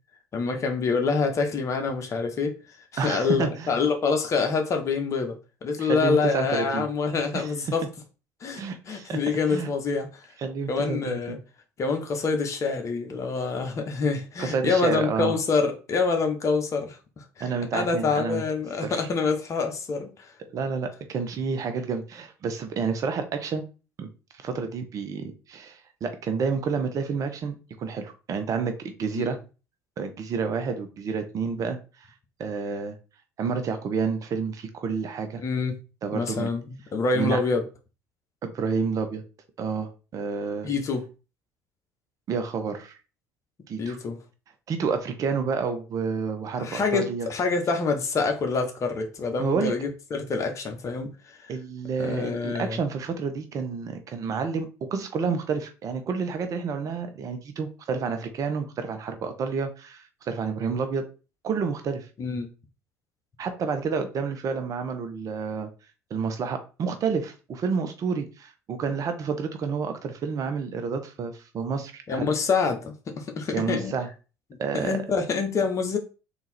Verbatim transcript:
لمّا كان بيقول لها تاكلي معانا ومش عارف إيه، قال قال له: "خلاص خ هات أربعين بيضة." قالت له: "لا، خلّيهم لا تسعة يا وتلاتين. عم." وأنا بالضبط. دي كانت فظيعة. خلّيهم كمان تسعة وتلاتين. كمان قصايد الشعر دي، اللي هو قصايد يا الشعر مدام آه. كوثر، يا مدام كوثر، أنا أنا متعكنن، أنا تعبان، متأثّر. أنا متحسّر. لا، لا، لأ، كان في حاجات جامدة. بس ب يعني بصراحة الأكشن م في الفترة دي بي لأ، كان دايمًا كل أمّا تلاقي فيلم أكشن يكون حلو. يعني أنت عندك الجزيرة، إمم. الجزيرة واحد والجزيرة اتنين بقى، آآ عمارة يعقوبيان فيلم فيه كل حاجة، إمم. ده برضه من مثلًا إبراهيم من أ الأبيض. إبراهيم الأبيض، آه، آآ تيتو. يا خبر! تيتو، تيتو. تيتو أفريكانو بقى و وحرب حاجة إيطاليا. حاجة أحمد السقا كلّها اتكرّت، ما ما دام ج باقول لك جِبت سيرة الأكشن فاهم؟ ال الأكشن آآ في الفترة دي كان كان معلِّم وقصص كلّها مختلفة. يعني كل الحاجات اللي إحنا قُلناها، يعني تيتو مختلف عن أفريكانو، مختلف عن حرب إيطاليا، مختلف عن إبراهيم الأبيض، كلّه مختلف. إمم. حتى بعد كده قدّام شوية لمّا عملوا ال المصلحة، مختلف وفيلم أسطوري. وكان لحد فترته كان هو أكتر فيلم عامل إيرادات في في مصر يا أم لحد السعد. يا أم السعد. آآ أنت أنتِ يا أم الز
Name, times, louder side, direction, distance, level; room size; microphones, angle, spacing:
voice 1, 0.3-2.5 2.9-5.4 5.6-7.9 8.4-10.1 10.7-11.4 11.8-20.1 29.1-29.2 35.4-35.8 36.1-36.6 36.9-37.7 40.6-41.0 43.8-44.2 46.6-51.1 52.0-52.8 62.2-62.5 72.1-73.9 74.5-76.0, left 4 dB, 40° left, 1.1 m, -26 dB
voice 2, 3.0-3.8 5.8-6.8 7.3-7.5 8.5-9.2 9.5-9.7 10.4-11.4 14.4-15.3 17.4-18.4 18.8-18.9 20.5-23.6 24.0-24.1 24.4-29.4 30.0-31.8 32.4-33.0 33.4-35.4 36.0-36.5 37.1-37.4 38.4-39.2 39.6-40.7 42.3-43.0 43.7-44.0 44.7-47.3 49.4-49.7 51.5-61.0 61.4-62.1 63.4-65.7 66.1-72.3 73.5-74.1 74.6-75.0, right 5 dB, 45° right, 0.9 m, -29 dB
3.8 x 2.9 x 4.2 m
hypercardioid pair, 65°, 8 cm